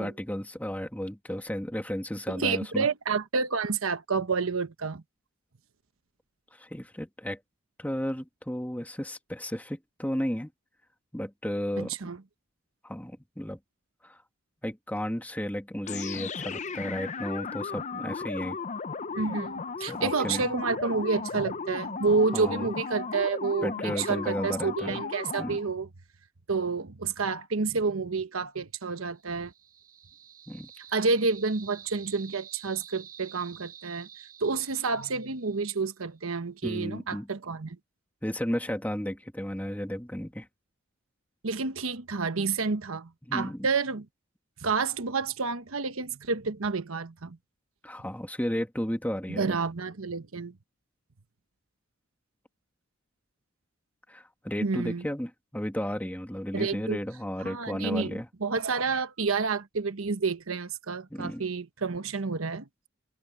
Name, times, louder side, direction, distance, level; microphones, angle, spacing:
voice 1, 0.0-2.9 6.5-7.4 7.8-10.5 11.1-12.1 12.8-13.6 14.0-14.2 14.6-18.6 19.9-20.5 22.3-22.7 23.6-25.0 25.4-25.6 30.5-30.7 36.6-37.3 38.2-40.5 43.2-43.7 47.8-49.6 54.1-58.3 61.1-61.4, equal, 10° left, 2.0 m, -33 dB
voice 2, 2.3-5.0 11.8-12.2 19.1-25.9 26.5-29.5 30.9-34.1 34.4-37.8 41.4-44.1 44.6-47.4 49.3-50.5 54.6-55.0 56.5-57.0 57.4-62.7, right 4 dB, 90° right, 1.1 m, -29 dB
sound 1, 15.9-25.7, left 4 dB, 35° left, 0.6 m, -36 dB
sound 2, 29.1-36.0, right 9 dB, 45° right, 7.3 m, -50 dB
head